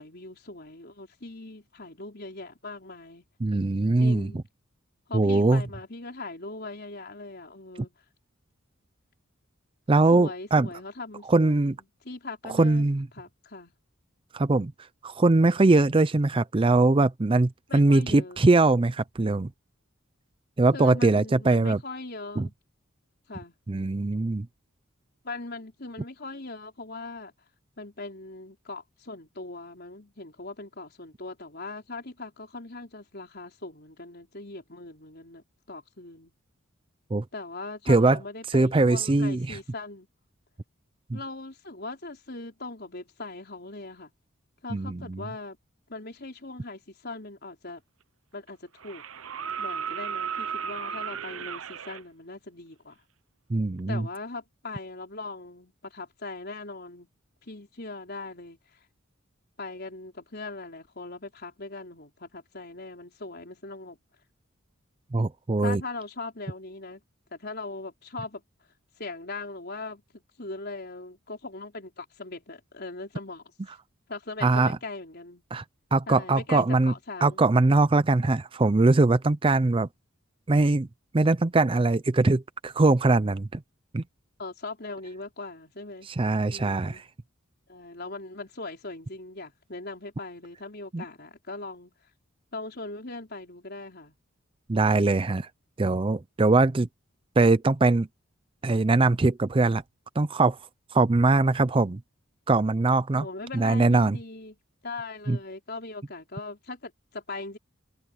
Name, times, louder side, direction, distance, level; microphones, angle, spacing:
voice 1, 0.0-3.3 4.0-4.4 5.1-7.9 10.1-12.8 13.1-13.7 17.7-18.4 20.7-22.5 23.3-23.6 25.2-27.3 27.8-36.3 37.3-40.1 41.1-44.1 44.6-45.6 45.9-47.8 48.3-49.0 49.6-53.0 53.9-57.1 57.5-58.6 59.6-64.0 65.6-67.0 67.3-68.4 69.0-70.0 70.4-73.4 74.1-75.4 76.1-77.5 84.4-86.1 86.5-87.1 87.7-91.9 92.5-94.1 103.1-104.6 104.8-107.6, left 3 dB, 50° left, 4.6 m, -40 dB
voice 2, 3.4-4.3 5.1-5.6 9.9-10.7 11.3-11.7 12.5-13.1 14.3-14.7 15.0-19.5 20.6-21.8 22.4-22.5 23.7-24.5 37.1-37.2 37.9-38.2 38.5-39.6 41.1-41.2 44.7-45.2 53.5-54.1 65.1-65.8 74.4-74.8 75.5-75.6 75.9-76.9 77.2-79.9 80.5-80.9 81.1-83.6 83.9-84.0 86.1-87.0 90.9-91.0 94.7-95.5 95.8-96.9 97.4-98.1 98.6-99.8 100.2-100.6 100.9-102.0 102.5-103.3 103.5-104.2 105.3-105.4, right 3 dB, 25° right, 0.5 m, -22 dB
sound 1, 47.7-47.8 48.8-52.0 53.8-53.9, right 7 dB, 80° right, 0.9 m, -34 dB
head